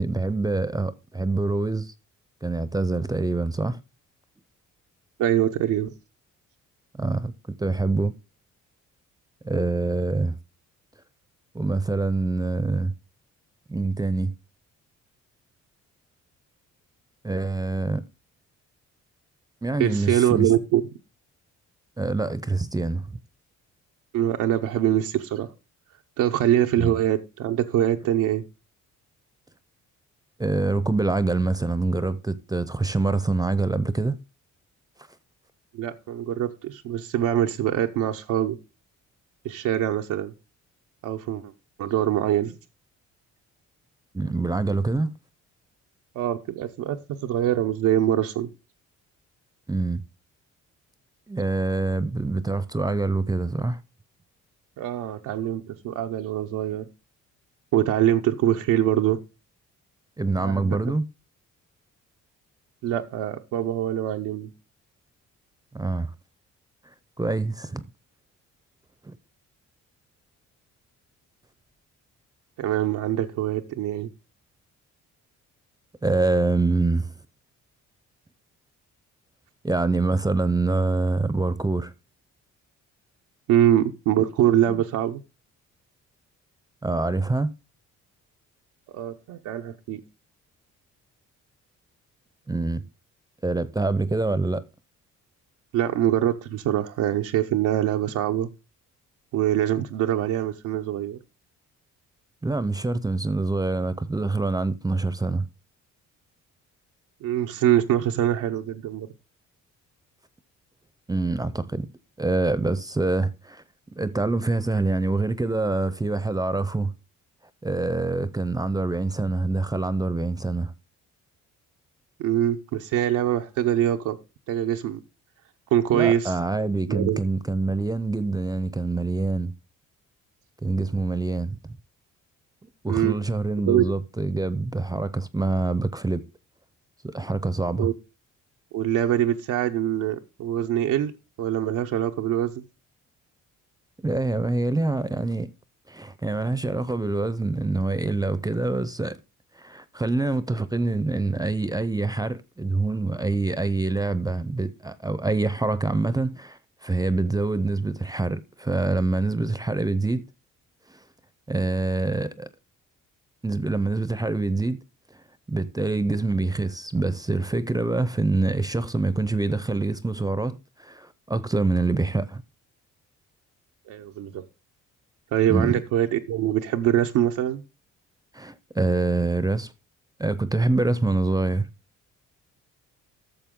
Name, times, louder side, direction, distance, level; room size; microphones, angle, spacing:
voice 1, 0.0-1.9 2.4-3.8 6.9-8.1 9.4-10.4 11.5-12.9 13.7-14.3 17.2-18.0 19.6-20.5 22.0-23.1 26.8-26.9 30.4-34.2 44.1-45.1 49.7-50.0 51.3-53.8 60.2-61.1 65.7-66.1 67.2-67.8 69.0-69.2 76.0-77.1 79.6-81.9 86.8-87.5 92.5-92.8 93.4-94.6 102.4-105.4 111.1-111.9 112.2-113.6 114.0-116.9 117.6-120.7 125.9-129.5 130.6-131.6 132.6-136.2 137.0-137.9 144.0-145.5 145.9-149.2 149.6-160.2 161.5-162.5 163.4-164.8 165.1-165.2 165.5-172.4 175.5-175.8 178.3-179.7 180.2-181.7, right 3 dB, 10° right, 0.6 m, -25 dB
voice 2, 5.2-5.9 19.8-20.8 24.1-25.5 26.2-28.4 35.7-38.6 39.4-40.3 41.0-41.5 41.8-42.5 46.2-48.5 54.8-56.9 57.7-59.2 60.3-60.8 62.8-64.5 72.6-74.1 83.5-85.2 88.9-90.0 95.7-98.5 99.3-101.2 107.2-109.1 122.2-124.2 124.5-125.0 125.7-126.3 126.9-127.2 132.9-133.2 133.7-133.8 137.8-137.9 138.7-142.6 173.9-174.4 175.3-177.6, right 12 dB, 90° right, 0.7 m, -24 dB
13.0 x 6.8 x 3.7 m
cardioid pair, 90°, 30 cm